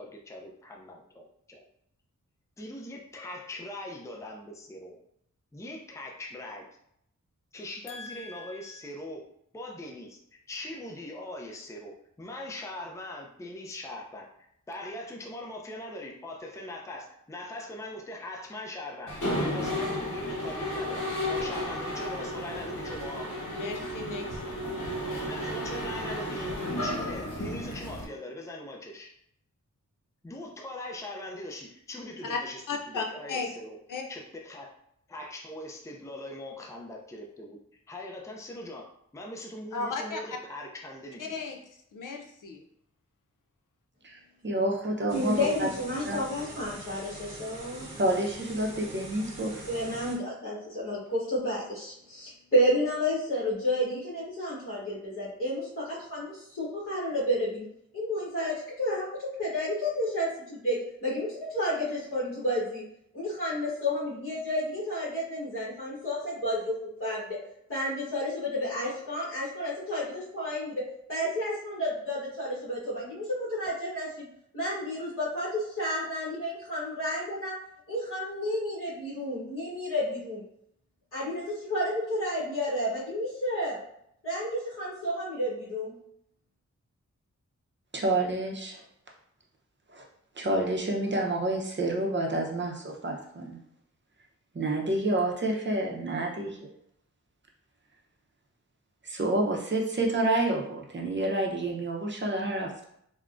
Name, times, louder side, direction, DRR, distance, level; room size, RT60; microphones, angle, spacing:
voice 1, 0.0-1.6 2.6-5.0 5.5-6.7 7.5-9.3 9.5-23.3 25.1-29.1 30.2-33.8 34.1-34.7 35.1-37.6 37.9-38.9 39.1-41.5, left 1 dB, 10° left, 0 dB, 0.4 m, -41 dB
voice 2, 7.9-8.8 23.5-24.4 32.3-32.4 32.7-33.5 33.9-34.0 39.7-40.2 41.2-41.6 41.9-42.6, left 4 dB, 90° left, 2 dB, 0.5 m, -35 dB
Mechanisms, 19.1-28.0, left 1 dB, 75° left, 1.0 m, -33 dB
voice 3, 44.0-45.7 46.1-46.2 48.0-49.6 87.9-88.8 89.9-90.0 90.4-93.6 94.5-96.7 99.0-102.8, right 1 dB, 40° right, 0 dB, 0.6 m, -29 dB
voice 4, 45.1-47.9 49.7-57.7 57.9-62.8 63.1-67.3 67.7-70.8 71.1-74.2 74.5-77.5 77.9-80.4 81.1-83.8 84.2-85.9, equal, 45° left, -9 dB, 1.2 m, -31 dB
sound 1, 45.1-50.2, right 1 dB, 90° right, 0.8 m, -44 dB
3.5 x 2.1 x 2.4 m, 0.72 s
wide cardioid pair, 85°, 30 cm